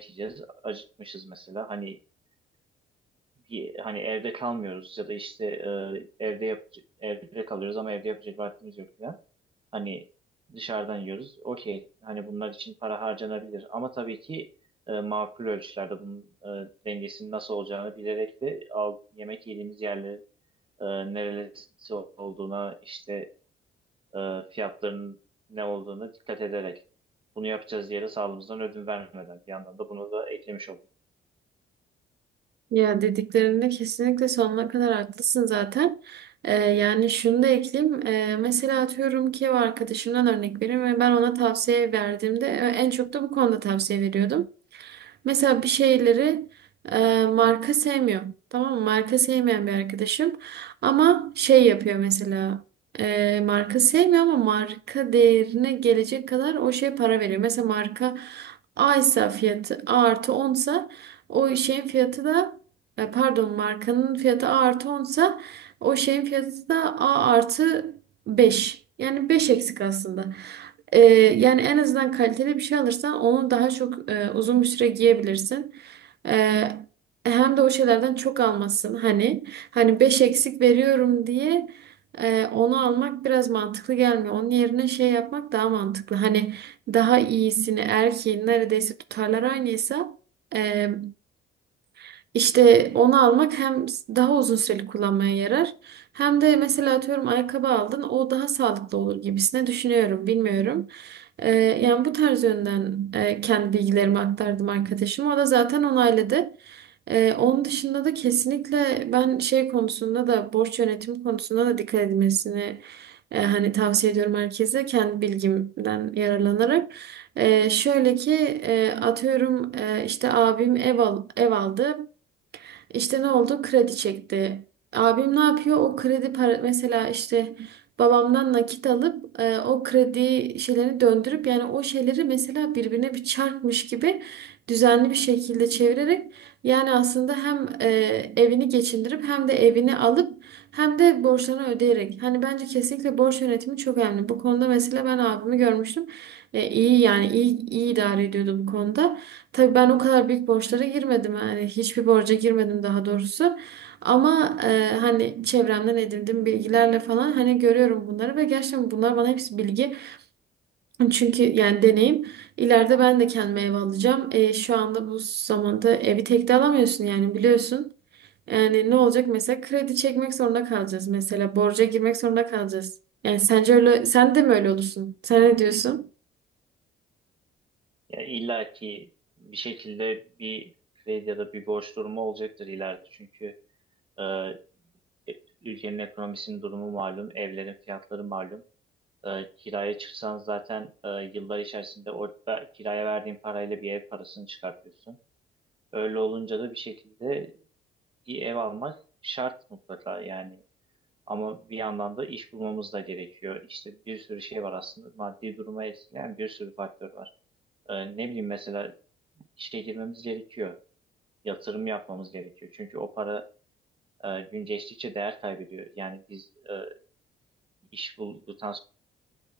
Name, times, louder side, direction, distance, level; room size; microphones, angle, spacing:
voice 1, 0.0-2.0 3.5-9.2 9.7-10.0 10.5-14.5 14.9-20.2 20.8-23.3 24.1-25.2 25.5-26.8 27.4-30.8 178.1-179.1 179.4-180.7 181.1-183.5 184.2-184.6 185.3-185.4 185.6-188.6 189.2-194.8 195.1-195.2 195.9-197.6 198.3-199.0 199.2-200.6 201.3-207.3 207.9-208.9 209.6-210.8 211.4-213.5 214.2-217.0 217.9-218.8, right 3 dB, 25° right, 1.0 m, -34 dB
voice 2, 32.7-44.5 44.7-46.5 46.8-52.6 52.9-62.6 63.0-68.0 68.3-76.9 77.2-90.1 90.5-91.1 92.0-122.1 122.5-124.6 124.9-160.2 161.0-167.9 168.5-172.9 173.2-176.1, right 10 dB, 55° right, 0.5 m, -22 dB
7.9 x 3.5 x 3.6 m
cardioid pair, 90°, 20 cm